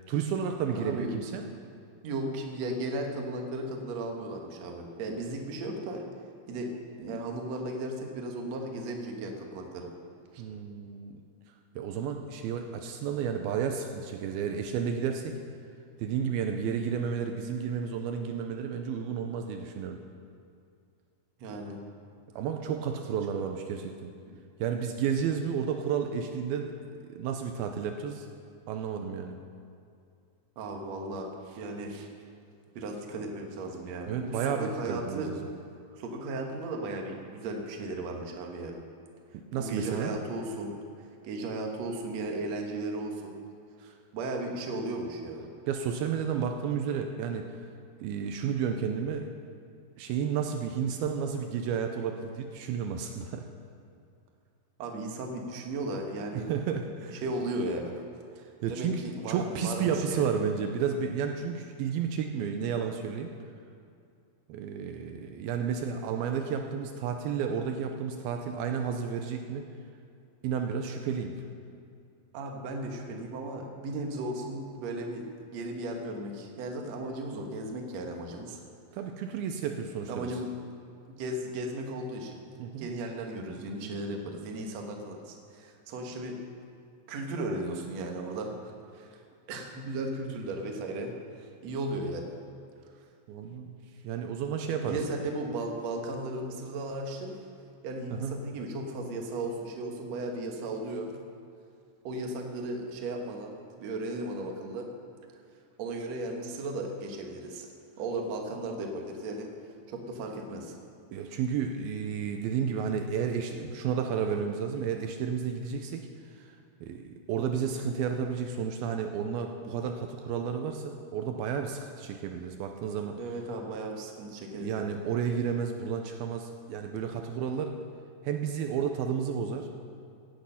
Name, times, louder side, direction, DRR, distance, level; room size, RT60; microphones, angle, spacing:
voice 1, 0.1-1.4 10.4-11.2 11.8-15.4 16.0-20.0 22.4-24.1 24.6-26.7 27.1-28.3 28.7-29.4 34.1-35.4 39.3-40.1 43.8-43.9 45.7-47.5 48.0-49.3 50.0-53.5 56.3-57.2 58.6-59.0 59.3-63.3 64.5-69.7 70.4-71.3 78.9-80.4 82.6-82.9 93.3-93.7 94.0-95.0 98.1-98.4 111.1-116.1 116.3-116.6 116.8-123.2 124.5-127.8 128.2-129.7, right 7 dB, 80° right, 5 dB, 2.5 m, -32 dB
voice 2, 0.7-1.1 2.0-6.0 6.5-9.9 10.3-10.4 21.4-21.8 30.6-32.1 32.7-35.3 36.0-38.8 39.5-40.8 41.2-43.4 44.1-45.5 54.8-56.5 57.2-57.9 58.4-60.3 72.3-75.3 75.5-78.6 80.1-80.6 81.1-82.4 82.8-86.4 87.1-89.2 89.5-91.1 91.4-92.3 94.8-97.4 97.8-101.2 102.0-104.9 105.8-107.7 108.0-109.5 109.9-110.8 123.2-125.0, right 2 dB, 60° right, 2 dB, 2.0 m, -36 dB
16.5 x 8.8 x 5.7 m, 2.5 s
omnidirectional pair, 4.5 m